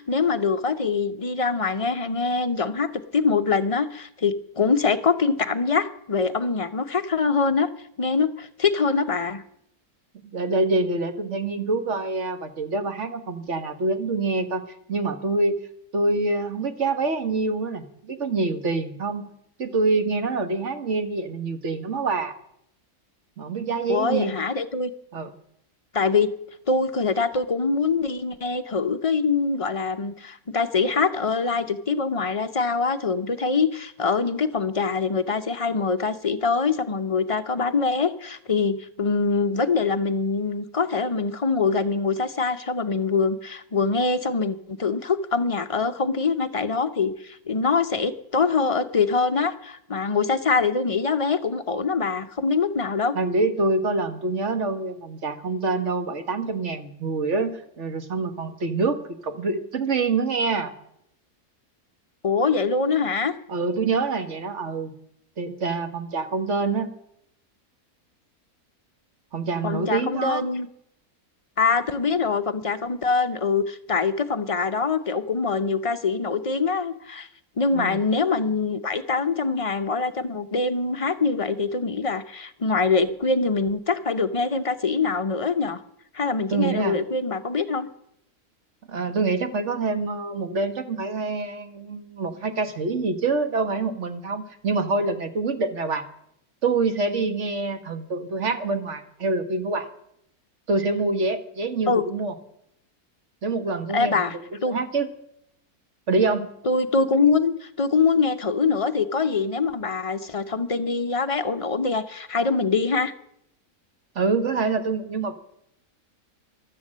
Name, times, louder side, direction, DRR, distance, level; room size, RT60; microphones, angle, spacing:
voice 1, 0.0-2.9 3.1-7.7 8.0-9.4 23.9-24.9 25.9-26.3 26.7-53.2 62.2-63.3 69.6-70.7 71.6-77.3 77.6-85.8 86.1-87.9 101.9-102.1 103.9-104.4 104.6-104.8 106.7-113.1, left 4 dB, 35° left, 9 dB, 0.5 m, -24 dB
voice 2, 10.3-14.6 14.9-15.6 15.9-19.3 19.6-22.3 23.4-24.4 25.1-25.3 53.1-60.7 63.5-64.9 65.4-67.0 69.3-70.4 77.7-78.0 86.5-87.0 88.9-96.0 96.6-99.9 100.7-102.3 103.4-104.3 104.7-105.1 106.1-106.5 114.1-115.3, right 3 dB, 55° right, 9 dB, 1.5 m, -26 dB
14.0 x 12.5 x 7.3 m, 0.74 s
omnidirectional pair, 1.5 m